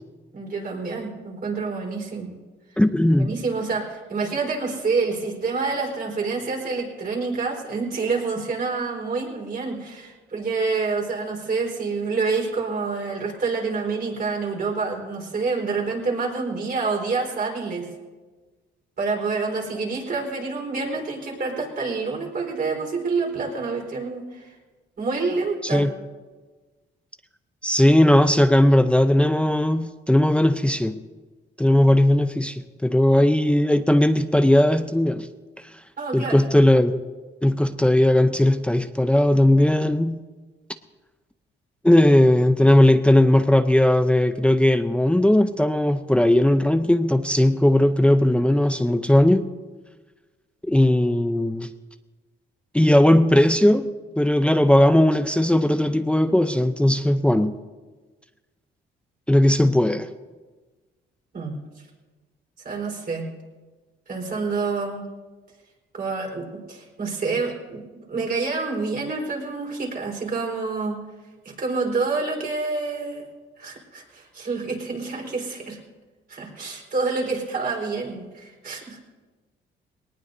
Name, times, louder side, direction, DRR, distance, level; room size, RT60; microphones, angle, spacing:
voice 1, 0.3-2.4 3.2-17.9 19.0-24.5 25.0-25.9 36.0-36.4 61.3-61.6 62.6-63.3 64.1-65.0 65.9-71.0 71.4-73.3 73.6-75.8 76.3-79.0, right 4 dB, 45° right, 1 dB, 4.2 m, -27 dB
voice 2, 2.8-3.4 25.7-25.9 27.6-31.0 31.6-35.3 36.1-37.0 37.4-40.2 41.8-49.4 50.7-51.7 52.7-53.9 54.2-57.6 59.3-60.1, left 1 dB, 5° left, 9 dB, 0.6 m, -18 dB
20.5 x 19.0 x 2.7 m, 1.3 s
cardioid pair, 90°, 20 cm